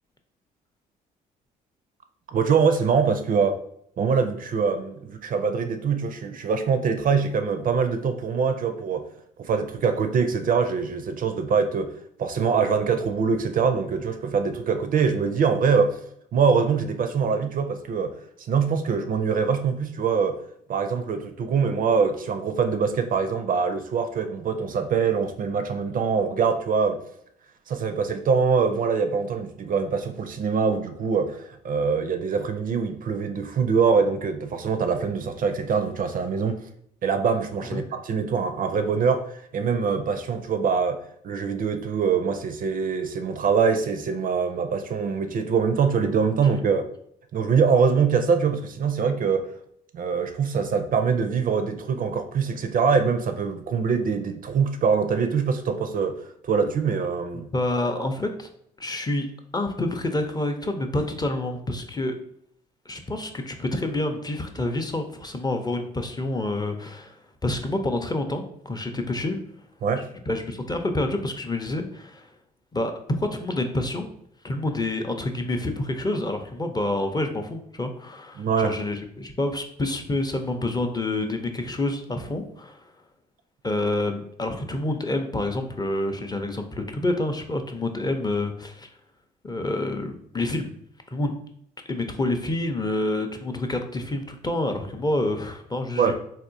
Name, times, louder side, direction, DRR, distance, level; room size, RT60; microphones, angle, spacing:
voice 1, 2.3-3.6 4.0-9.1 9.4-11.9 12.2-16.0 16.3-20.4 20.7-27.0 27.7-36.6 37.0-46.9 47.3-49.5 49.9-57.5 69.8-70.1 78.4-78.7 96.0-96.2, right 5 dB, 45° right, 7 dB, 0.4 m, -24 dB
voice 2, 57.3-58.5 58.8-59.3 59.5-62.2 62.9-67.2 67.4-69.4 70.3-72.3 72.7-74.1 74.4-82.8 83.6-88.9 89.4-90.7 91.1-91.3 91.9-96.2, left 2 dB, 20° left, 5 dB, 0.5 m, -28 dB
3.5 x 2.4 x 2.5 m, 0.70 s
hypercardioid pair, 60°, 20 cm